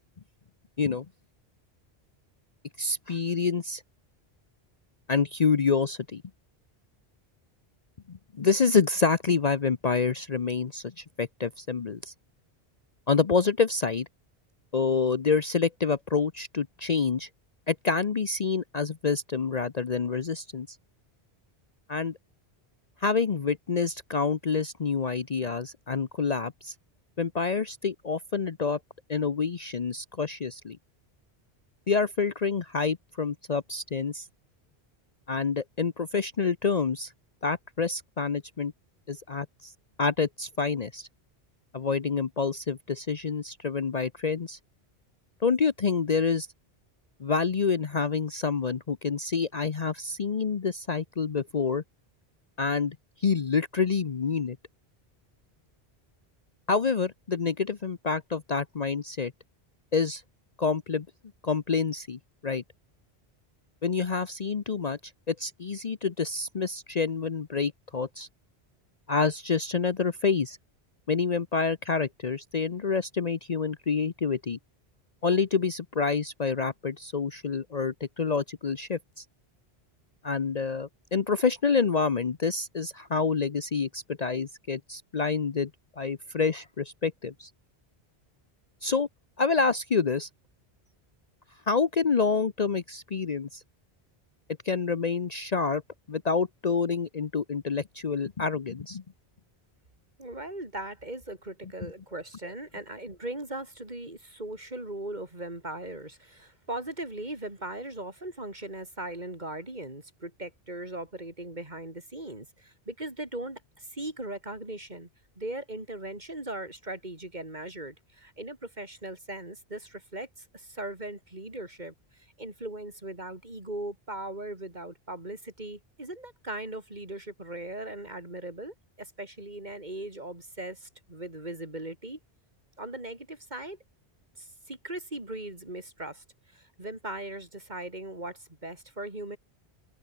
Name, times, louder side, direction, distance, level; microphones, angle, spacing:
voice 1, 2.8-3.8 5.1-6.2 8.1-12.1 13.1-14.1 14.7-17.3 17.7-20.7 21.9-22.2 23.0-26.7 27.2-28.8 29.1-30.8 31.9-34.3 35.3-37.1 37.4-38.7 39.1-39.7 40.0-41.1 41.7-44.6 45.4-46.5 47.2-51.8 52.6-54.6 56.7-59.3 59.9-60.2 60.6-61.1 61.4-62.6 63.8-65.0 65.3-68.3 69.1-70.6 71.1-74.6 75.2-79.2 80.2-85.7 86.0-87.5 88.8-89.1 89.4-90.3 91.7-93.6 94.6-95.8 96.1-99.0, left 5 dB, 40° left, 0.8 m, -27 dB
voice 2, 100.2-115.1 115.4-132.2 132.8-133.8 134.4-136.2 136.5-139.4, right 1 dB, 45° right, 4.4 m, -39 dB
omnidirectional pair, 1.1 m